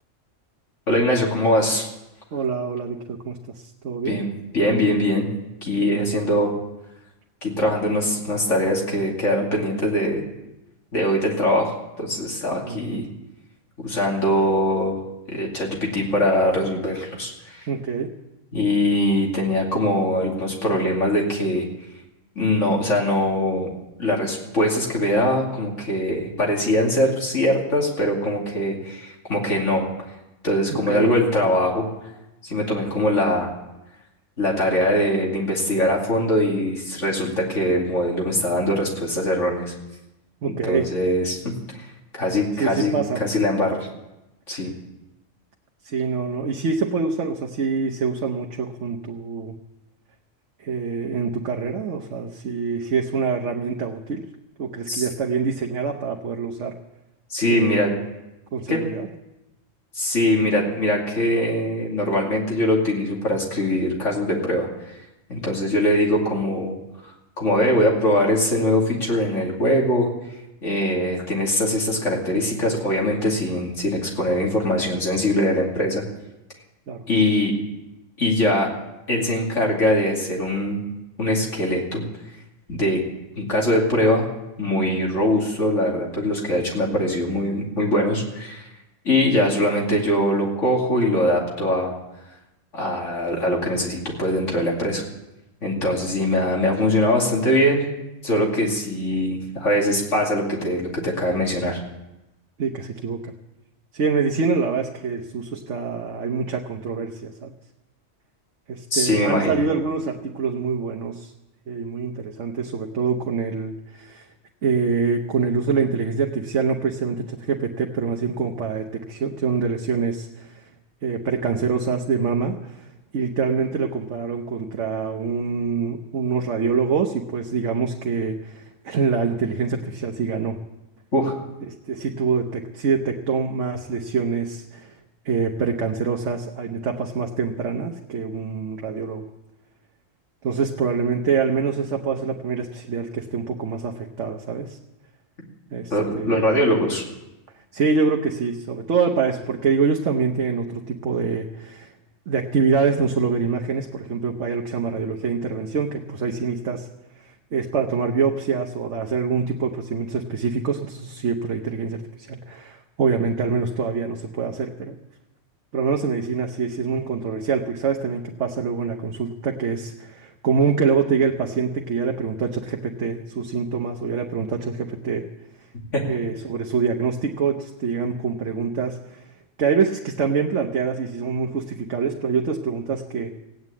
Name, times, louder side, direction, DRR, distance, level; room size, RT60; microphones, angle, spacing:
voice 1, 0.9-1.9 4.1-4.3 4.5-5.3 5.6-6.5 7.4-10.2 10.9-13.1 13.8-15.0 15.3-17.7 18.5-21.7 22.4-23.7 24.0-29.9 30.4-31.9 32.4-33.5 34.4-39.7 40.4-41.4 41.8-41.9 42.1-43.9 44.5-44.7 54.9-55.1 57.3-57.9 58.7-58.8 59.9-64.9 65.3-66.8 67.4-70.1 70.6-76.0 77.1-77.5 78.2-78.7 79.1-80.8 81.2-82.0 82.7-83.0 83.4-84.2 84.6-88.7 89.0-92.0 92.7-95.0 95.6-97.8 98.2-101.8 108.9-109.6 131.1-131.3 145.9-147.0 175.9-176.0, left 1 dB, 65° left, -1 dB, 3.0 m, -22 dB
voice 2, 2.3-4.2 5.8-6.1 12.6-13.1 17.7-18.1 30.7-31.1 40.4-40.9 42.6-43.2 45.8-49.5 50.6-54.3 54.6-56.7 57.5-57.8 58.5-59.1 76.9-77.0 102.6-103.3 103.9-107.5 108.7-111.3 111.7-114.3 114.6-120.6 121.0-122.9 123.1-130.6 131.6-134.9 135.2-139.2 140.4-144.8 145.7-146.4 147.7-151.9 152.3-156.9 157.5-165.0 165.7-175.2 176.1-179.2 179.6-183.3, right 5 dB, 65° right, 3 dB, 1.2 m, -25 dB
16.5 x 9.5 x 8.3 m, 0.97 s
omnidirectional pair, 1.4 m